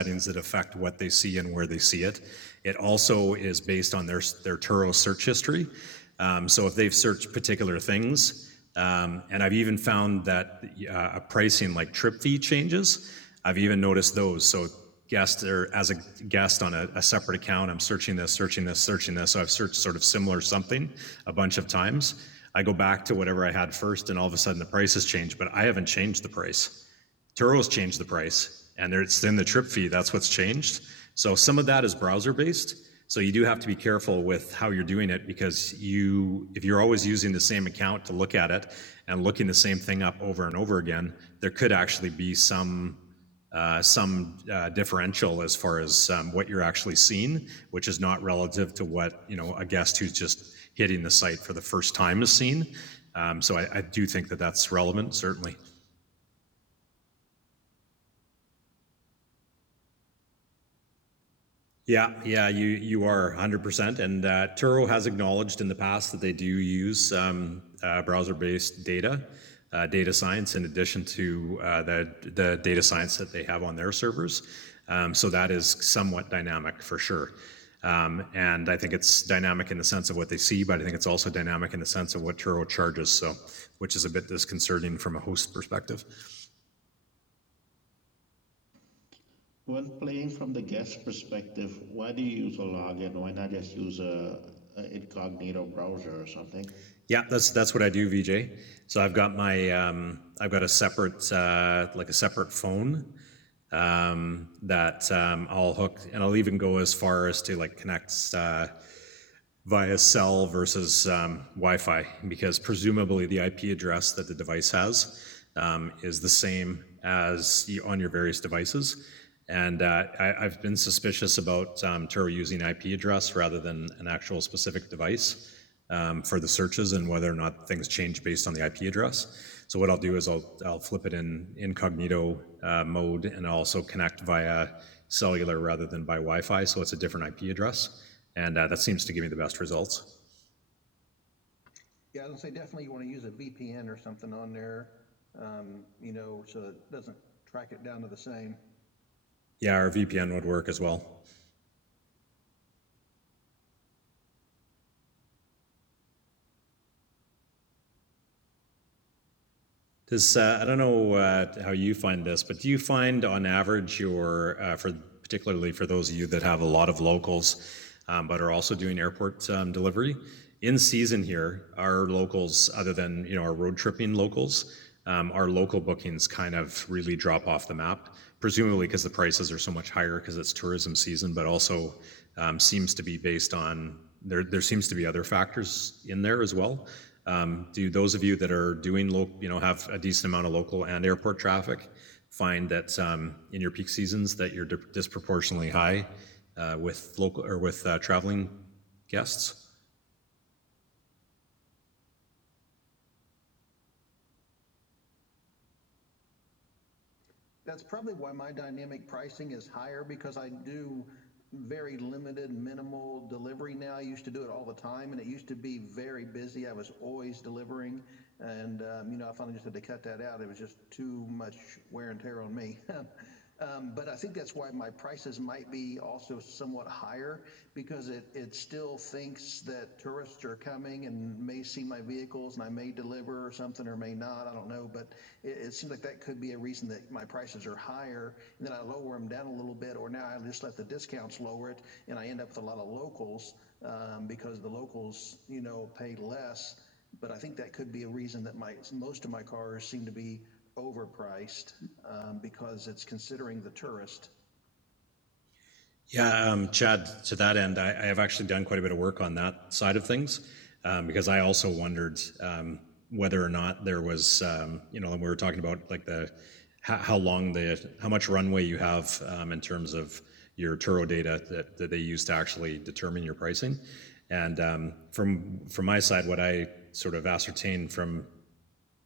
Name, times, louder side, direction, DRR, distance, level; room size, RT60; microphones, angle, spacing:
voice 1, 0.0-8.3 8.7-14.7 15.1-26.7 27.4-28.5 28.8-32.7 33.1-41.1 41.4-42.9 43.5-55.5 61.9-86.5 97.1-103.0 103.7-109.2 109.7-125.6 125.9-140.0 149.6-151.0 160.1-165.0 165.3-196.1 196.6-198.5 199.1-199.5 256.1-262.8 263.1-276.7 276.9-278.3, right 4 dB, 50° right, 13 dB, 1.0 m, -27 dB
voice 2, 89.7-94.4 94.7-96.7, right 2 dB, 75° right, 4 dB, 3.1 m, -35 dB
voice 3, 142.1-144.9 145.3-147.2 147.5-148.6 207.6-211.3 211.5-250.4 250.8-254.3, left 2 dB, 50° left, 6 dB, 1.5 m, -41 dB
30.0 x 27.0 x 5.3 m, 0.81 s
head